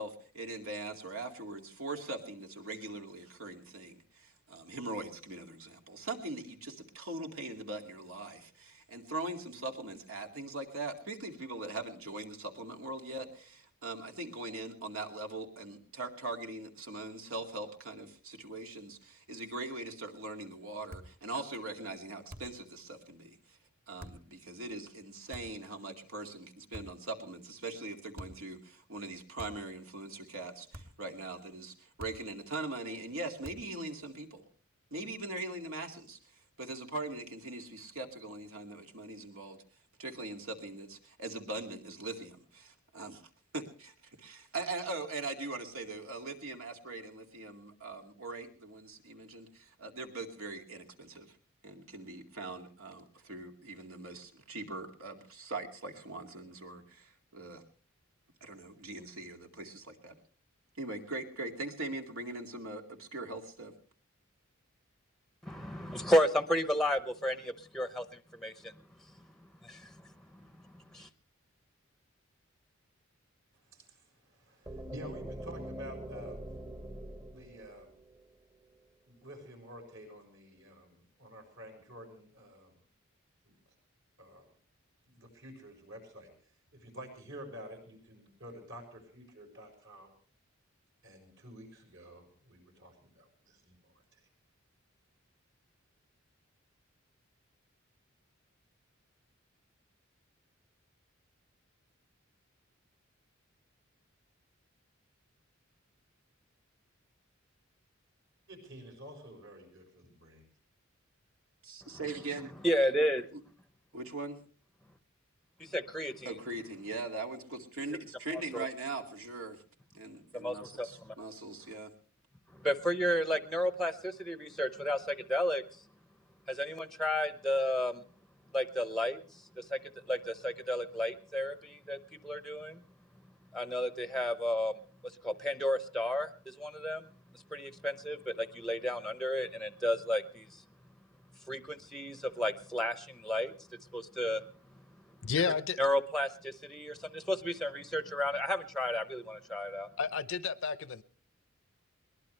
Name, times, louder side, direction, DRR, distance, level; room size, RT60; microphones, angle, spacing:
voice 1, 0.0-23.6 23.9-34.4 34.9-36.2 36.6-39.6 40.0-43.2 43.5-51.4 51.6-57.6 58.4-60.1 60.8-63.7 111.6-112.5 113.0-113.4 113.9-114.4 116.2-119.6 119.9-121.9, right 2 dB, 85° right, 3 dB, 2.5 m, -41 dB
sound 1, 20.9-21.2 22.3-22.7 24.0-24.3 25.3-25.7 26.7-27.1 28.2-28.5 29.4-29.8 30.7-31.1 32.0-32.4 33.4-33.8, equal, 45° right, 2.5 m, -49 dB
voice 2, 65.4-68.0 68.3-68.7 69.6-70.0 70.4-71.1 112.6-113.3 115.6-116.3 118.5-118.6 120.3-121.1 122.5-125.6 126.5-128.0 128.5-129.8 130.1-132.0 132.2-132.8 133.5-134.7 135.0-137.1 137.5-140.5 141.5-143.5 143.9-144.4 145.8-149.9, left 1 dB, ahead, 10 dB, 0.8 m, -32 dB
voice 3, 73.6-76.5 77.3-77.9 79.1-82.8 83.4-83.5 84.2-84.5 85.1-86.3 86.7-90.1 91.0-94.0 108.5-110.4, equal, 65° right, 4 dB, 6.3 m, -50 dB
sound 2, 74.7-78.6, right 1 dB, 20° right, 1.1 m, -44 dB
voice 4, 145.2-145.8 150.0-151.0, left 6 dB, 65° left, 16 dB, 0.7 m, -31 dB
22.0 x 19.5 x 3.3 m, 0.42 s
head